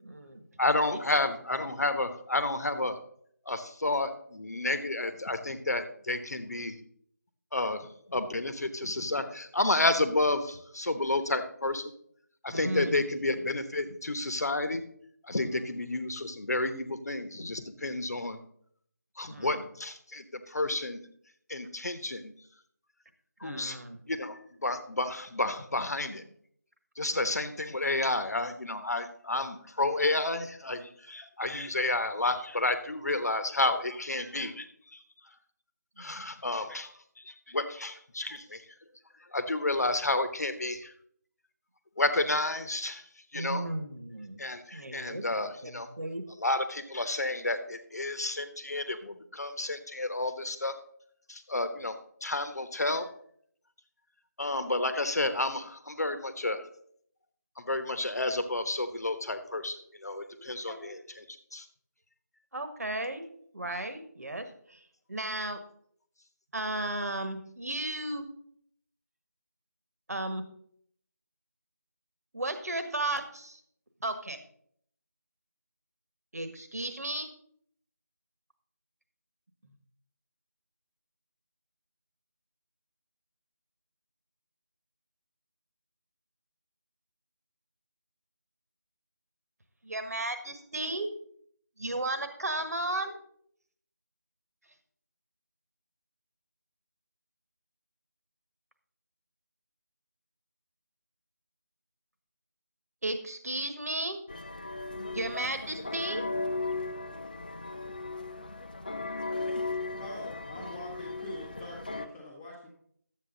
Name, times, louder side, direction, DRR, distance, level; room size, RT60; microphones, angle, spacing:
voice 1, 0.0-0.4 0.7-1.0 12.5-13.0 15.4-15.7 19.3-19.7 23.4-24.0 36.0-36.4 43.3-44.4 44.7-45.2 45.6-46.2 60.3-61.0 62.5-63.3 63.5-64.8 65.1-65.6 66.5-68.3 70.1-70.4 72.3-73.6 74.0-74.4 76.3-77.3 79.6-79.7 89.8-91.1 91.8-93.2 103.0-104.2 105.1-106.2, right 2 dB, 60° right, 8 dB, 1.5 m, -35 dB
voice 2, 0.6-3.0 3.4-6.8 7.5-11.8 12.4-14.8 15.2-18.4 19.2-21.0 21.5-22.3 23.4-23.8 24.1-26.2 27.0-35.0 36.0-38.6 39.3-40.9 42.0-43.0 43.3-43.6 44.4-45.9 46.4-50.7 51.3-53.1 54.4-56.7 57.6-61.7, left 2 dB, 65° left, 10 dB, 1.2 m, -31 dB
sound 1, 104.3-112.1, left 3 dB, 30° left, 0.5 m, -36 dB
voice 3, 110.0-112.7, left 1 dB, 5° left, -5 dB, 1.1 m, -43 dB
11.5 x 8.0 x 3.9 m, 0.64 s
figure-of-eight pair, 170°, 9 cm